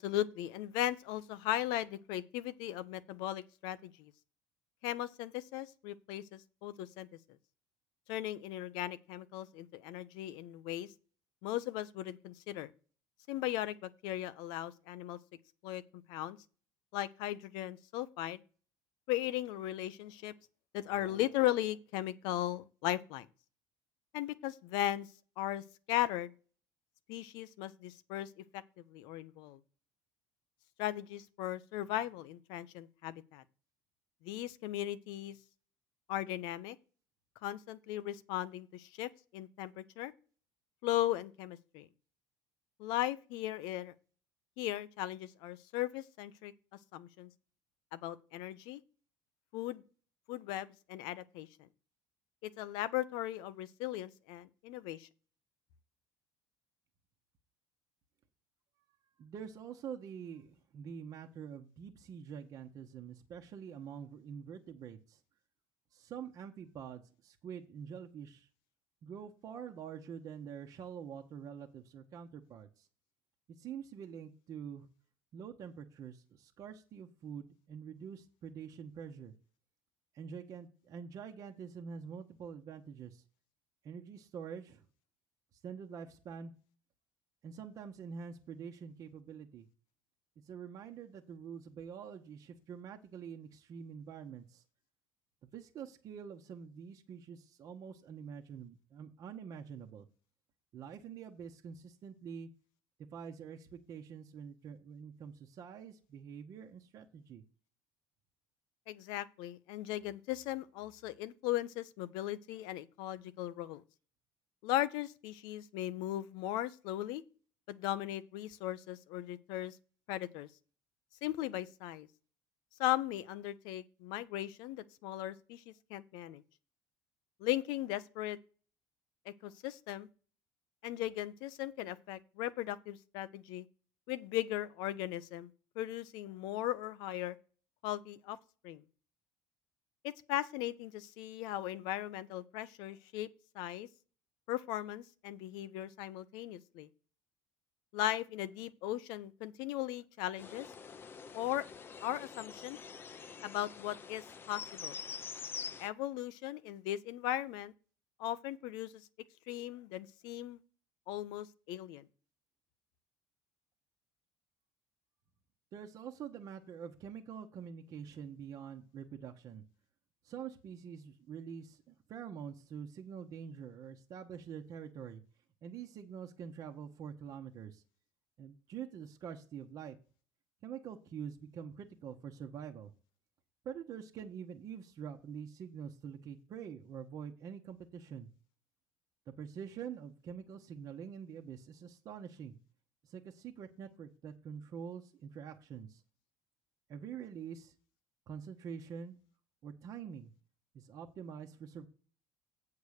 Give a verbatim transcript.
Absolutely, and vents also highlight the creativity of metabolic strategies. Chemosynthesis replaces photosynthesis, turning inorganic chemicals into energy in ways most of us wouldn't consider. Symbiotic bacteria allows animals to exploit compounds like hydrogen sulfide, creating relationships that are literally chemical lifelines. And because vents are scattered, species must disperse effectively or involve strategies for survival in transient habitat. These communities are dynamic, constantly responding to shifts in temperature, flow, and chemistry. Life here, is- here challenges our service centric assumptions about energy, food, food webs, and adaptation. It's a laboratory of resilience and innovation. There's also the the matter of deep sea gigantism, especially among invertebrates. Some amphipods, squid, and jellyfish grow far larger than their shallow water relatives or counterparts. It seems to be linked to low temperatures, scarcity of food, and reduced predation pressure. And, gigant- and gigantism has multiple advantages: energy storage, extended lifespan, and sometimes enhanced predation capability. It's a reminder that the rules of biology shift dramatically in extreme environments. The physical scale of some of these creatures is almost unimaginable. Um, unimaginable. Life in the abyss consistently defies our expectations when it, ter- when it comes to size, behavior, and strategy. Exactly, and gigantism also influences mobility and ecological roles. Larger species may move more slowly but dominate resources or deters predators simply by size. Some may undertake migration that smaller species can't manage, linking disparate ecosystem and gigantism can affect reproductive strategy with bigger organism producing more or higher quality offspring. It's fascinating to see how environmental pressure shapes size, performance, and behavior simultaneously. Life in a deep ocean continually challenges or our assumptions about what is possible. Evolution in this environment often produces extreme that seem almost alien. There's also the matter of chemical communication beyond reproduction. Some species release pheromones to signal danger or establish their territory, and these signals can travel for kilometers. And due to the scarcity of light, chemical cues become critical for survival. Predators can even eavesdrop on these signals to locate prey or avoid any competition. The precision of chemical signaling in the abyss is astonishing. It's like a secret network that controls interactions. Every release, concentration, or timing is optimized for, sur-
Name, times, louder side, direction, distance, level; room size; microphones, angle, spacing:
voice 1, 0.0-4.1 4.8-7.1 8.1-10.9 11.4-12.7 13.3-15.2 15.6-15.8 16.1-16.4 16.9-18.4 19.1-20.3 20.7-23.3 24.1-25.1 25.4-26.3 27.1-28.6 28.9-29.6 30.8-33.4 34.2-35.4 36.1-36.8 37.4-40.1 40.8-41.9 42.8-43.9 44.6-46.5 46.9-47.3 47.9-48.8 49.5-49.8 50.3-51.7 52.4-55.1 108.9-113.8 114.6-117.2 117.7-119.8 120.1-120.5 121.2-122.1 122.8-126.4 127.4-128.4 129.3-130.1 130.8-133.7 134.1-135.5 135.8-137.4 137.8-138.4 138.6-138.8 140.0-143.3 143.5-143.9 144.5-146.9 147.9-150.7 151.3-151.6 152.0-152.8 153.4-155.0 155.8-157.7 158.2-159.0 159.5-160.6 161.1-162.1, left 14 dB, 80° left, 0.7 m, -37 dB
voice 2, 59.2-65.2 65.9-68.5 69.0-72.9 73.6-74.9 75.3-79.3 80.1-83.2 83.8-84.8 85.6-86.5 87.4-89.7 90.5-94.6 95.5-100.1 100.7-102.5 103.1-107.4 165.7-169.6 170.2-175.2 175.6-177.8 178.4-180.0 180.6-182.9 183.6-188.3 189.3-192.6 193.0-196.0 196.9-197.7 198.3-199.1 199.6-200.3 200.7-201.9, right 7 dB, 50° right, 1.0 m, -46 dB
sound 1, 150.4-155.9, left 6 dB, 30° left, 0.6 m, -46 dB
8.4 x 4.7 x 6.5 m
cardioid pair, 125°, 8 cm